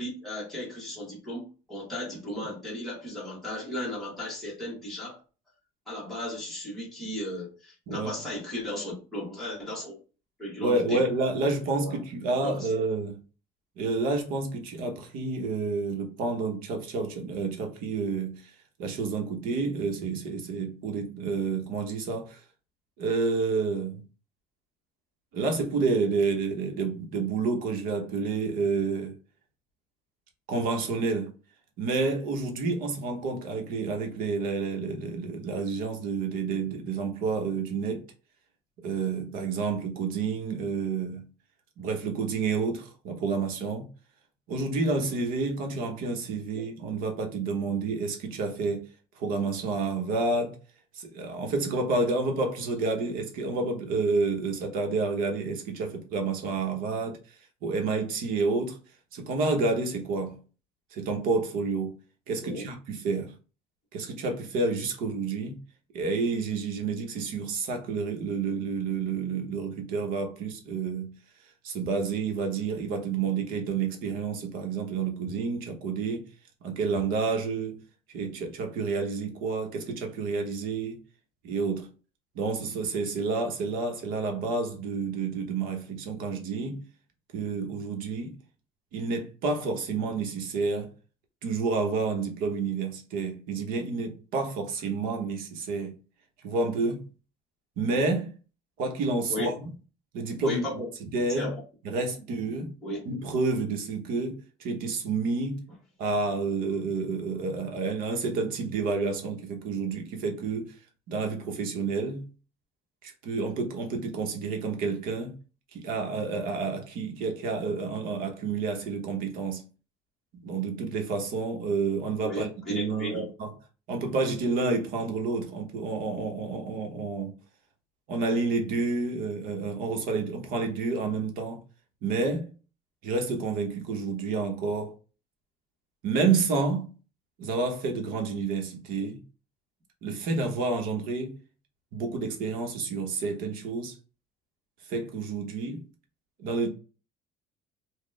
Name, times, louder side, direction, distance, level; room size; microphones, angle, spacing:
voice 1, 0.0-5.2 5.9-10.0 10.4-11.0 11.8-12.0 12.4-12.7 62.4-62.7 99.3-99.5 100.4-100.9 101.3-101.6 102.8-103.0 122.2-123.3, left 1 dB, ahead, 1.3 m, -35 dB
voice 2, 7.9-8.2 10.6-13.2 13.8-18.5 18.8-22.4 23.0-24.0 25.3-29.1 30.5-31.3 31.8-38.1 38.8-41.3 41.8-43.9 44.5-48.9 49.2-50.6 50.9-57.2 57.6-58.8 59.1-60.4 60.9-62.0 62.3-63.3 63.9-65.6 65.9-71.2 71.6-76.3 76.6-77.8 78.1-81.0 81.4-81.9 82.3-86.8 87.3-88.4 88.9-90.9 91.4-96.0 96.4-97.1 97.8-98.3 98.8-99.7 100.1-100.8 101.1-101.5 101.8-102.7 103.0-105.6 106.0-110.7 111.1-112.3 113.0-115.4 115.7-119.7 120.3-123.5 123.9-127.3 128.1-131.6 132.0-132.5 133.0-134.9 136.0-136.9 137.4-139.2 140.0-141.4 141.9-143.9 144.9-145.8 146.4-146.7, right 4 dB, 65° right, 1.0 m, -29 dB
4.1 x 2.3 x 3.2 m
cardioid pair, 165°, 16 cm